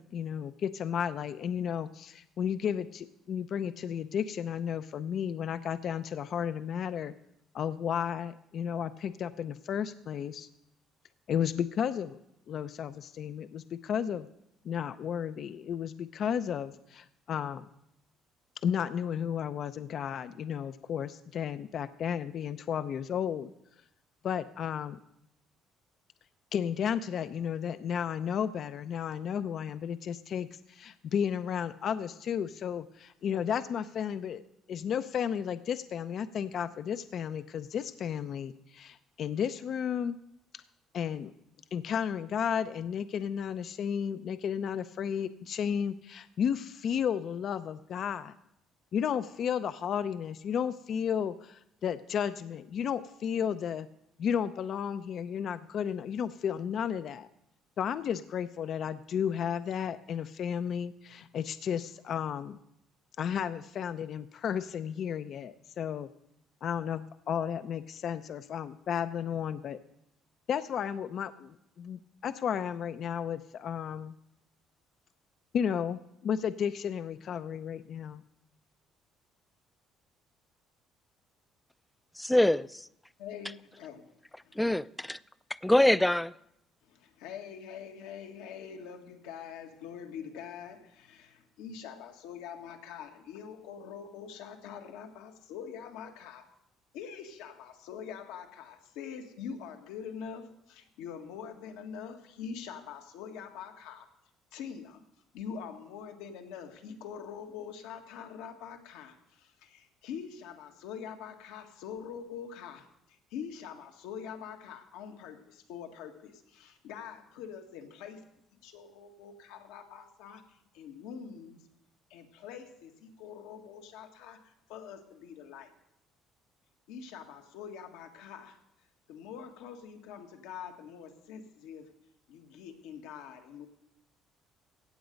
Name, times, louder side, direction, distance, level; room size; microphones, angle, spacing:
voice 1, 0.0-7.1 7.5-10.5 11.3-12.2 12.5-14.3 14.6-17.6 18.6-23.5 24.2-25.0 26.5-34.4 34.7-40.2 40.9-41.3 41.7-48.3 48.9-53.9 54.2-57.3 57.8-62.6 63.2-66.1 66.6-69.8 70.5-74.1 75.5-78.2, left 8 dB, 60° left, 0.6 m, -33 dB
voice 2, 82.2-82.9 84.5-85.2 85.6-86.3, left 1 dB, 5° left, 0.4 m, -24 dB
voice 3, 83.2-84.1 84.4-84.6 86.8-96.5 96.9-104.1 104.5-105.0 105.3-118.2 118.5-121.7 122.1-125.7 126.9-131.9 132.3-133.7, left 7 dB, 85° left, 1.6 m, -44 dB
16.5 x 7.7 x 5.2 m
supercardioid pair, 75°, 0 cm